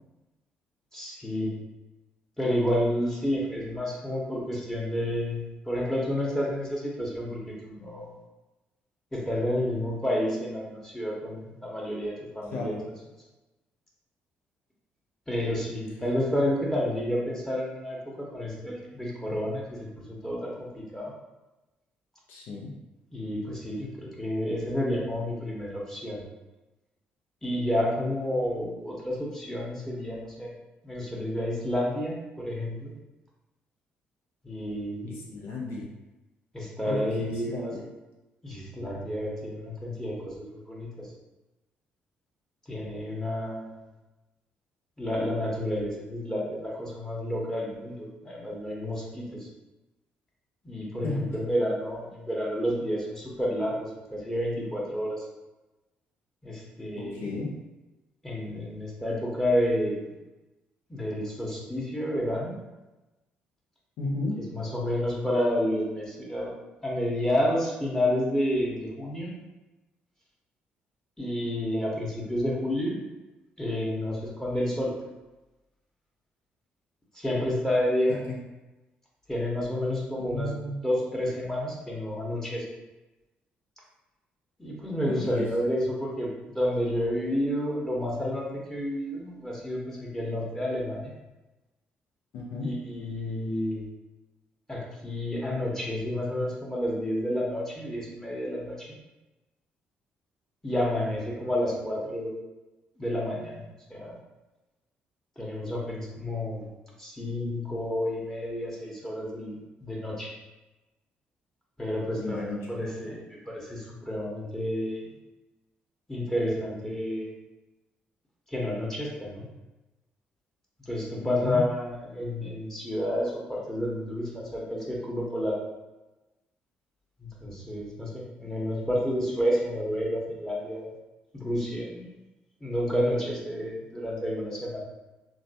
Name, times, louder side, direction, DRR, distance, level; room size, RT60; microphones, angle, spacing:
voice 1, 0.9-1.5 2.4-8.1 9.1-12.7 15.3-21.1 23.1-26.2 27.4-30.5 30.8-32.9 34.4-35.2 36.5-37.8 38.4-41.1 42.7-43.7 45.0-49.5 50.6-55.2 56.4-57.3 58.2-60.0 60.9-62.5 64.4-66.5 66.8-69.3 71.2-73.0 73.6-74.9 77.1-78.1 79.3-80.5 80.8-82.6 84.6-91.1 92.6-93.8 94.7-99.0 100.6-102.3 103.0-103.6 103.9-104.2 105.4-106.7 107.0-109.5 109.8-110.3 111.8-115.1 116.1-117.3 118.5-119.5 120.9-125.5 127.2-130.9 131.3-132.1 132.6-134.8, left 1 dB, 10° left, -3 dB, 1.0 m, -30 dB
voice 2, 12.5-12.8 22.3-22.7 35.1-35.9 36.9-37.9 51.0-51.3 57.0-57.6 64.0-64.4 78.1-78.4 80.2-80.8 85.1-85.5 92.3-92.7 112.2-113.2 121.2-121.7, left 2 dB, 65° left, -3 dB, 0.6 m, -34 dB
3.1 x 2.2 x 2.7 m, 1.1 s
figure-of-eight pair, 45°, 5 cm